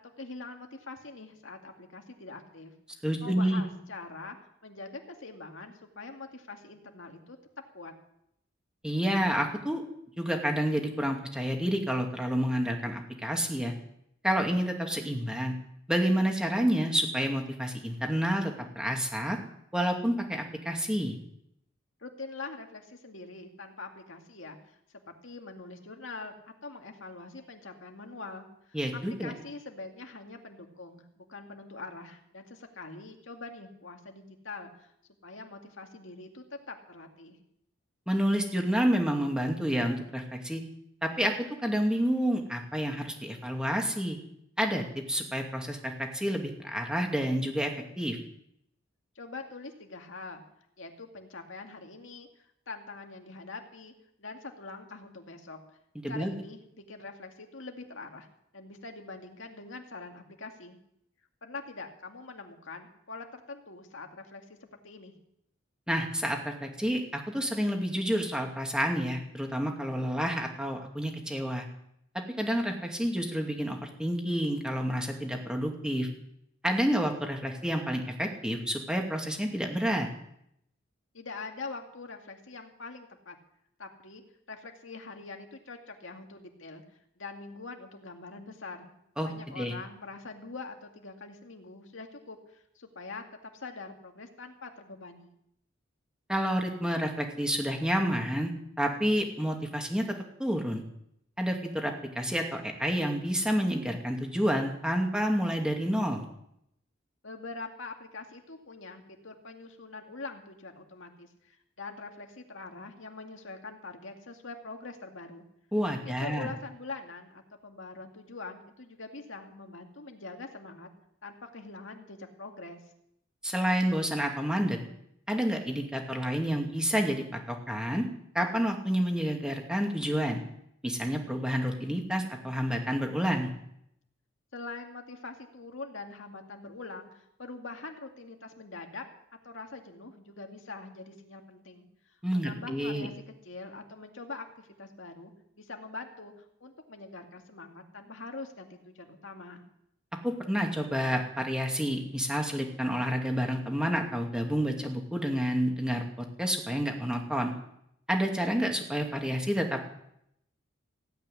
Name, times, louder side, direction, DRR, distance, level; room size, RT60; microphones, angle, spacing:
voice 1, 0.2-4.4 4.6-7.4 7.7-7.9 22.0-34.9 35.2-37.4 49.2-50.4 50.8-53.9 54.2-55.6 56.1-58.3 58.5-60.8 61.4-65.1 81.1-83.4 83.8-84.2 84.5-86.8 87.2-88.9 89.2-95.4 107.2-115.5 116.0-120.9 121.2-122.8 134.5-139.0 139.4-141.9 142.3-143.1 143.4-149.7, left 3 dB, 80° left, 3 dB, 2.2 m, -44 dB
voice 2, 3.0-3.6 8.8-9.8 10.2-13.7 14.2-15.5 15.9-19.4 19.7-21.2 28.7-29.3 38.1-40.6 41.0-44.2 44.6-48.2 56.0-56.3 65.9-71.6 72.4-76.1 76.6-80.1 89.2-89.3 89.6-89.7 96.3-98.5 98.8-100.1 100.4-100.8 101.4-106.2 115.7-116.5 123.4-124.8 125.3-128.1 128.3-130.4 130.8-133.5 142.2-143.1 150.2-157.5 158.1-159.9, equal, 5° right, 2 dB, 2.4 m, -29 dB
16.0 x 9.0 x 9.9 m, 0.76 s
head